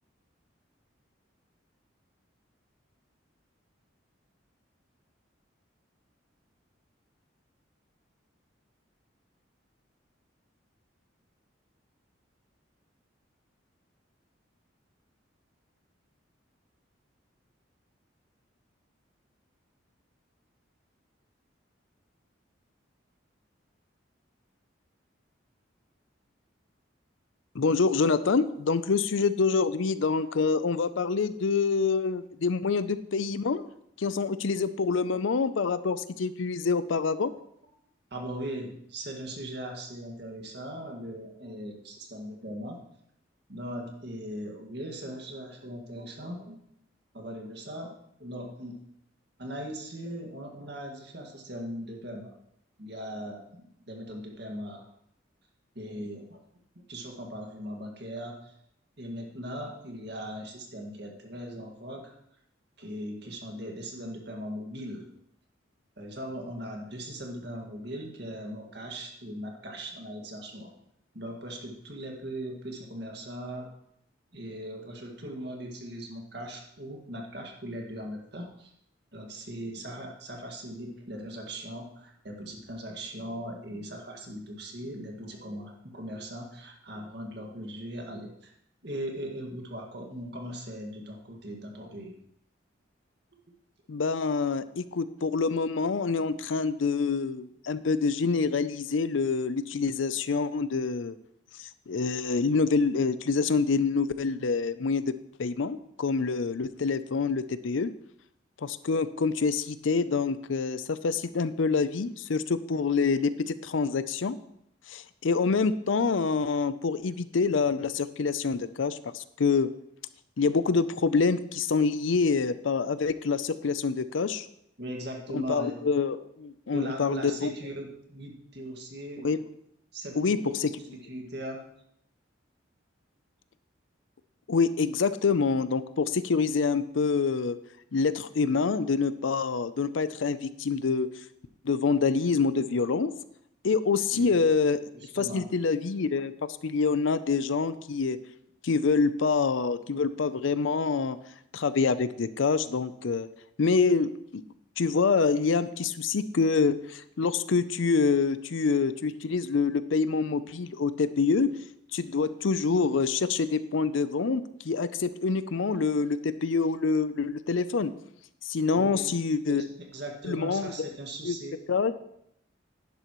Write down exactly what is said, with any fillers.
Bonjour Jonathan. Donc le sujet d'aujourd'hui, donc euh, on va parler de des moyens de paiement qui sont utilisés pour le moment par rapport à ce qui était utilisé auparavant. Ah bon, oui, c'est un sujet assez intéressant, le, euh, le système de paiement. Donc, et, oui, c'est un sujet assez intéressant. On va parler de ça. Donc, en Haïti, on, on a différents systèmes de paiement. Il y a des méthodes de paiement et, qui sont comme par le virement bancaire. Et maintenant, il y a un système qui est très en vogue, qui, qui sont des, des systèmes de paiement mobiles. Par exemple, on a deux systèmes de paiement mobile, qui est Mocash et Natcash en Haïti en ce moment. Donc, presque tous les petits commerçants et presque tout le monde utilise Mocash ou Natcash pour les deux en même temps. Donc, ça, ça facilite les transactions, les petites transactions et ça facilite aussi les petits commerçants à vendre leurs produits. Et, et, et vous, toi, comment c'est de ton côté, dans ton pays? Ben, écoute, pour le moment, on est en train de un peu de généraliser le- l'utilisation de euh, une nouvelle, euh, l'utilisation des nouvelles euh, moyens de paiement comme le, le téléphone, le T P E, parce que comme tu as cité, donc euh, ça facilite un peu la vie, surtout pour les, les petites transactions. Et en même temps, euh, pour éviter la, la circulation de cash, parce que il y a beaucoup de problèmes qui sont liés euh, par- avec la circulation de cash. Oui, On exactement. parle de, Pour on la, pour parle la de beaucoup. sécurité aussi, Oui, c'est oui, pour beaucoup plus sécuriser. sécuritaire. Oui, exactement. Donc, pour sécuriser un peu l'être humain, de ne pas, de ne pas être une victime de, de vandalisme ou de violence, et aussi Oui, euh, faciliter justement. la vie euh, parce qu'il y en a des gens qui euh, qui veulent pas, qui veulent pas vraiment travailler avec des cash. Donc, euh, mais tu vois, il y a un petit souci que lorsque tu, euh, tu, euh, tu utilises le, le paiement mobile au T P E, tu dois toujours chercher des points de vente qui acceptent uniquement le, le T P E ou le, le- le téléphone. Sinon, Oui, si euh, tout le exactement, ça monde c'est un utilise le souci. cash,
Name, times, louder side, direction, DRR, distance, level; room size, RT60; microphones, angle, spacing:
voice 1, 27.5-33.6 34.0-37.3 93.9-101.2 101.9-105.0 105.4-107.9 108.6-114.4 114.9-119.7 120.4-124.5 125.3-127.5 129.2-129.4 130.2-130.7 134.5-137.6 137.9-141.1 141.6-143.1 143.6-144.8 145.1-146.3 146.6-148.2 148.6-151.2 151.5-153.3 153.6-154.4 154.8-161.5 161.9-167.9 168.4-169.6 170.2-170.9 171.2-171.4 171.7-171.9, left 4 dB, 80° left, 14 dB, 0.5 m, -26 dB
voice 2, 38.1-42.8 43.5-46.6 47.1-47.9 48.2-48.8 49.4-52.3 52.8-54.8 55.8-56.4 56.9-58.5 59.0-62.1 62.8-65.0 66.0-70.7 71.1-73.7 74.3-78.7 79.1-88.5 88.8-92.1 124.8-125.8 126.7-129.3 129.9-131.6 144.1-144.3 144.9-145.4 168.7-169.0 169.5-171.6, equal, 55° right, 1 dB, 1.9 m, -39 dB
11.0 x 10.5 x 3.1 m, 0.74 s
head